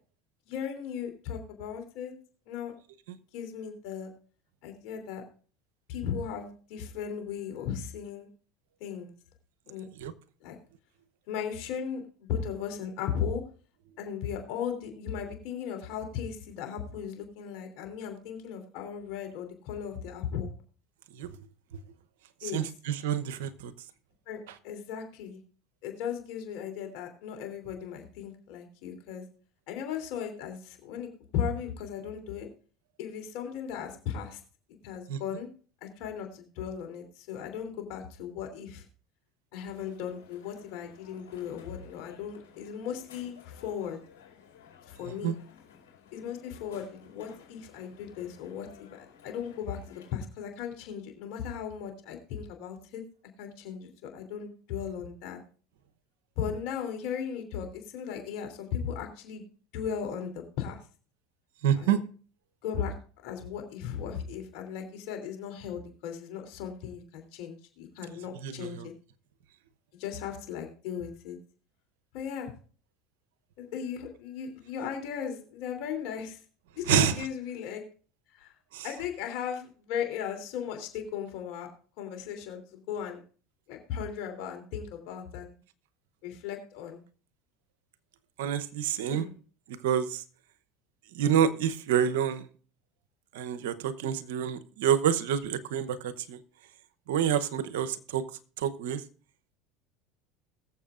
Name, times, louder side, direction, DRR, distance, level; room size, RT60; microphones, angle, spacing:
voice 1, 0.5-2.1 2.5-2.7 3.3-4.1 4.6-5.2 5.9-8.3 8.8-9.1 9.7-9.8 10.4-10.6 11.3-13.4 14.0-20.5 22.4-22.7 24.3-24.4 24.6-25.4 25.8-29.2 29.7-32.5 33.0-34.4 34.8-35.5 35.8-38.8 39.5-44.0 44.9-45.3 46.1-53.0 53.4-55.4 56.4-59.4 59.7-60.8 61.8-62.0 62.6-62.9 63.2-68.9 70.0-71.4 72.1-72.5 73.6-76.4 76.8-77.8 78.3-78.5 78.8-81.7 82.0-83.2 83.7-85.6 86.2-87.0 89.1-89.3, left 8 dB, 70° left, 4 dB, 3.1 m, -36 dB
voice 2, 22.4-23.7 35.1-35.2 45.1-45.4 61.6-62.0 68.3-68.9 76.9-77.2 78.7-78.9 88.4-89.3 89.7-90.2 91.1-92.5 93.3-96.4 97.1-98.2 98.6-99.0, right 9 dB, 85° right, 14 dB, 0.8 m, -28 dB
Crowd, 39.5-50.1, left 7 dB, 85° left, 4.8 m, -55 dB
21.5 x 7.4 x 2.5 m, 0.41 s
supercardioid pair, 100°, 0 cm